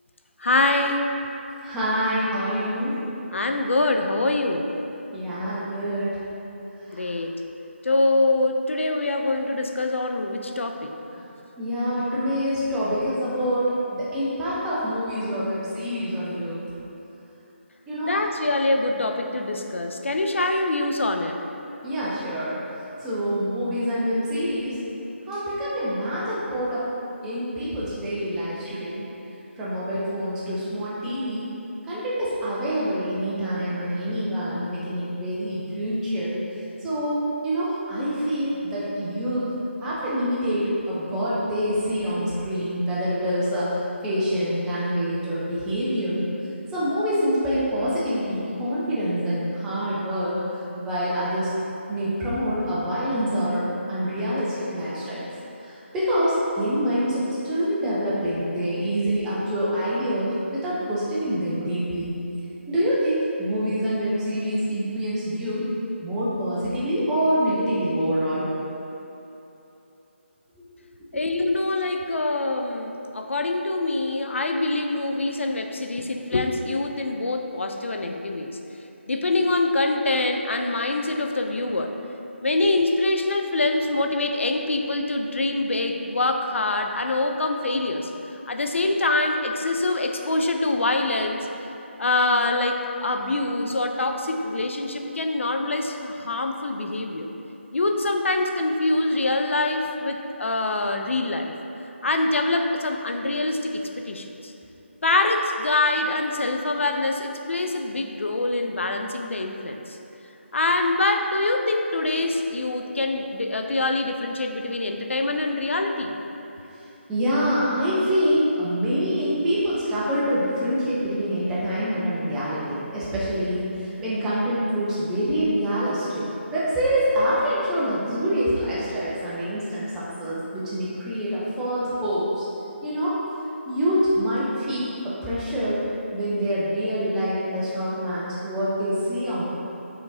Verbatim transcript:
Hi, Hi, how are you? I'm good. How are you? Yeah, good. Great. So, today we are going to discuss on which topic? Yeah, today's topic is about the impact of movies or web series on youth. You know, That's really a good topic to discuss. Can you share your views on it? yeah, sure. So, movies and web series have become a major part of young people's daily lives today. From mobile phones to smart T V, content is available anytime and anywhere, making it very influential. So, you know, I feel that youth often imitate uh, what they see on screen, whether it is uh, fashion, language, or behavior. Some movies inspire positivity, confidence, and hard work, while others may promote a violence or unrealistic lifestyles. Because young minds are still developing, they easily absorb ideas without questioning them deeply. Do you think movies and web series influence youth more positively or negatively overall? Eh, You know, like, um, according to me, I believe movies and web series influence youth in both positive and negative ways, depending on content and mindset of the viewer. Many inspirational films motivate young people to dream big, work hard, and overcome failures. At the same time, excessive exposure to violence, uh, like abuse or toxic relationship, can normalize harmful behavior. Youth sometimes confuse real life with uh, real life and develop some unrealistic expectations. Parents' guide and self awareness it plays a big role in balancing the influence. And but do you think today's youth can di- uh, clearly differentiate between entertainment and reality? Yeah, I feel uh, many young people struggle to differentiate between entertainment and reality, especially when content looks very realistic. Web series often show luxurious lifestyles and instant success, which may create a false hopes. You know, youth might feel a pressured when their real life does not match what they see on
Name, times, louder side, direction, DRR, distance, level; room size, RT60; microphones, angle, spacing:
voice 1, 0.4-1.1 3.3-4.7 6.9-7.4 7.8-11.0 18.0-21.4 71.1-78.6 79.1-81.9 82.4-88.1 88.5-91.5 92.0-97.3 97.7-101.5 102.0-104.5 105.0-109.8 110.5-116.2, left 2 dB, 75° left, 4 dB, 0.3 m, -24 dB
voice 2, 1.6-3.0 5.1-6.1 6.9-7.1 11.6-16.6 17.9-18.2 21.8-22.6 23.0-24.8 25.3-26.8 27.2-29.1 29.6-31.5 31.9-36.4 36.8-39.5 39.8-43.7 44.0-46.2 46.7-50.4 50.8-51.5 51.9-53.6 53.9-55.2 55.6-62.2 62.7-65.6 66.0-68.5 117.1-126.2 126.5-132.4 132.8-133.2 133.7-135.8 136.1-139.4, equal, 5° right, -9 dB, 0.4 m, -26 dB
4.7 x 3.0 x 2.5 m, 3.0 s
figure-of-eight pair, 155°, 7 cm